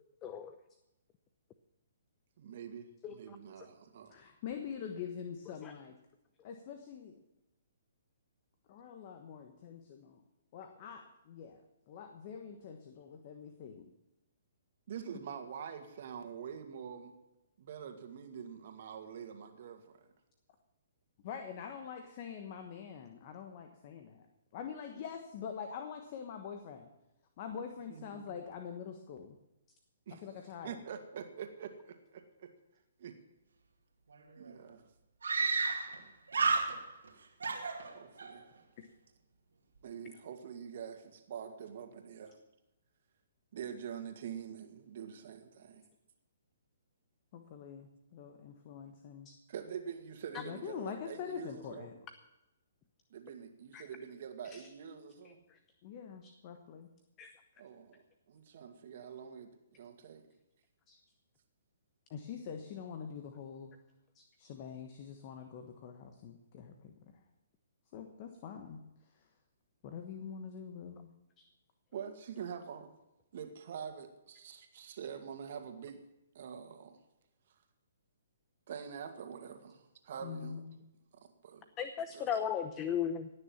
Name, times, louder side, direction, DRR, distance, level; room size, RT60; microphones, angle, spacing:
voice 1, 0.2-0.5 3.0-3.1 5.6-5.7 49.3-49.4 53.7-53.8 57.2-57.3 60.9-61.0 64.2-64.3 81.8-83.3, left 8 dB, 25° left, 9 dB, 0.8 m, -36 dB
voice 2, 2.4-4.2 14.9-17.1 17.6-20.0 27.9-28.3 30.1-30.2 30.6-32.5 33.0-33.2 34.4-34.9 35.4-36.1 37.9-38.5 39.8-42.4 43.5-45.9 49.5-51.9 53.1-55.4 57.6-60.2 71.9-72.9 73.3-76.0 76.3-77.0 78.7-80.6 81.4-81.6 82.1-82.4, right 7 dB, 55° right, 5 dB, 2.1 m, -45 dB
voice 3, 4.1-6.0 6.4-7.2 8.7-10.2 10.5-11.6 11.9-13.9 21.2-24.3 24.5-26.9 27.4-29.4 30.1-30.8 47.3-49.3 50.4-51.9 55.8-56.9 62.1-63.7 64.4-67.2 67.9-69.3 69.8-71.1 80.2-80.8, left 7 dB, 40° left, 5 dB, 1.4 m, -45 dB
Screaming, 34.1-34.2 34.4-34.5 35.2-36.0 36.3-37.1 37.4-38.3, right 4 dB, 80° right, 2.3 m, -32 dB
18.5 x 6.7 x 7.4 m, 0.93 s
hypercardioid pair, 135°, 0 cm